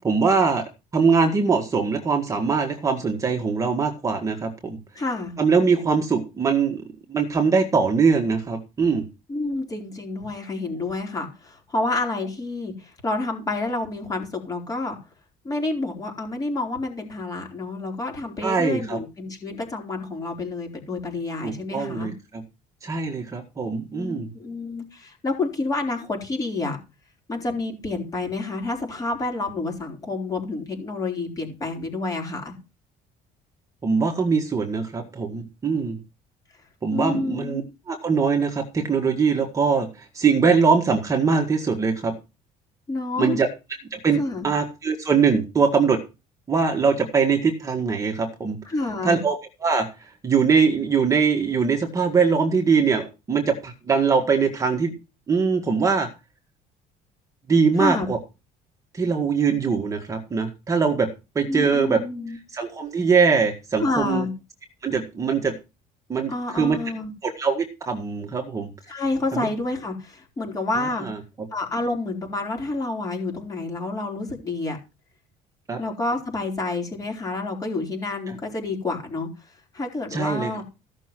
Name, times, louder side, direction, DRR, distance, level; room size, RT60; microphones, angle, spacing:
voice 1, 0.0-4.8 5.4-6.8 7.1-9.0 18.4-19.0 21.4-22.4 22.8-24.3 33.8-36.0 36.8-37.6 37.9-42.1 43.2-43.5 43.9-44.2 44.4-46.0 46.5-48.6 49.0-49.3 49.6-54.9 55.3-56.1 57.5-58.2 58.9-61.1 61.4-62.0 62.5-64.2 64.8-65.5 66.1-66.8 67.2-68.7 69.3-69.5 71.0-71.2 75.7-75.8 80.1-80.6, right 5 dB, 20° right, 3 dB, 1.7 m, -22 dB
voice 2, 4.9-5.3 9.3-15.0 15.4-22.1 23.9-26.8 27.3-32.5 36.9-37.6 42.9-43.4 44.2-44.5 48.7-49.2 57.8-58.1 61.5-62.4 63.8-64.3 66.3-67.1 68.9-71.1 71.5-74.8 75.8-79.3 79.7-80.6, left 2 dB, 25° left, 2 dB, 4.2 m, -29 dB
15.5 x 6.3 x 6.1 m, 0.28 s
cardioid pair, 165°, 16 cm